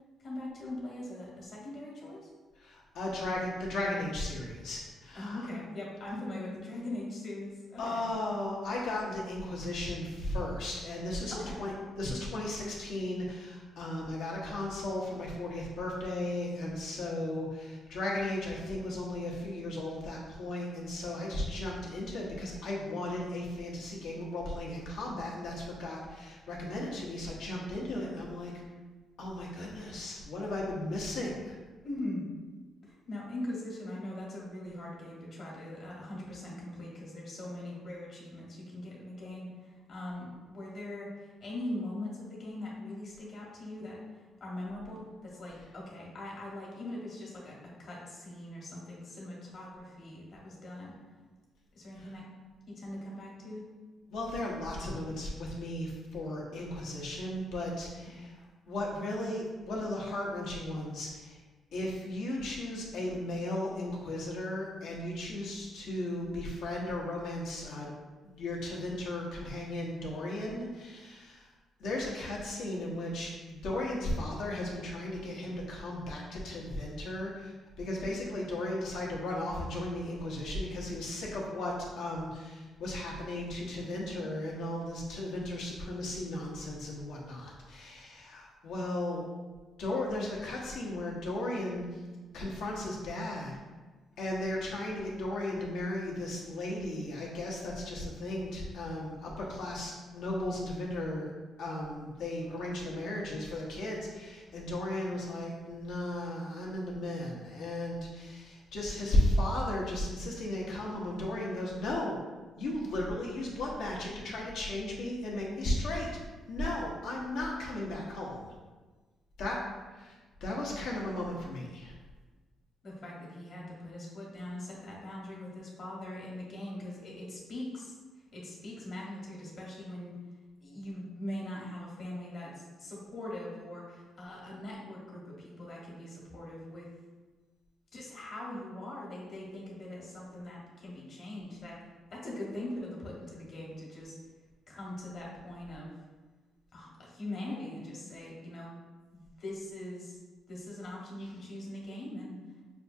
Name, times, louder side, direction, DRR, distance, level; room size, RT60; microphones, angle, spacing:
voice 1, 0.2-2.2 5.1-8.1 11.3-11.6 31.8-32.3 32.8-44.0 44.4-50.9 51.7-52.2 52.7-53.7 58.1-58.3 122.8-127.9 128.3-130.1 130.6-136.9 137.9-141.8 142.1-144.2 144.7-145.9 146.7-148.7 149.1-150.2 150.5-152.3, left 1 dB, 55° left, -4 dB, 1.3 m, -41 dB
voice 2, 2.6-5.4 7.8-28.5 29.2-31.5 52.0-52.1 54.1-61.4 61.7-67.9 68.2-71.5 71.8-89.2 89.8-92.0 92.3-93.6 94.2-101.3 101.6-112.2 112.6-116.1 116.5-118.5 119.4-119.6 119.9-121.9, left 1 dB, 85° left, -3 dB, 1.0 m, -35 dB
6.1 x 2.4 x 2.7 m, 1.3 s
cardioid pair, 90°, 0 cm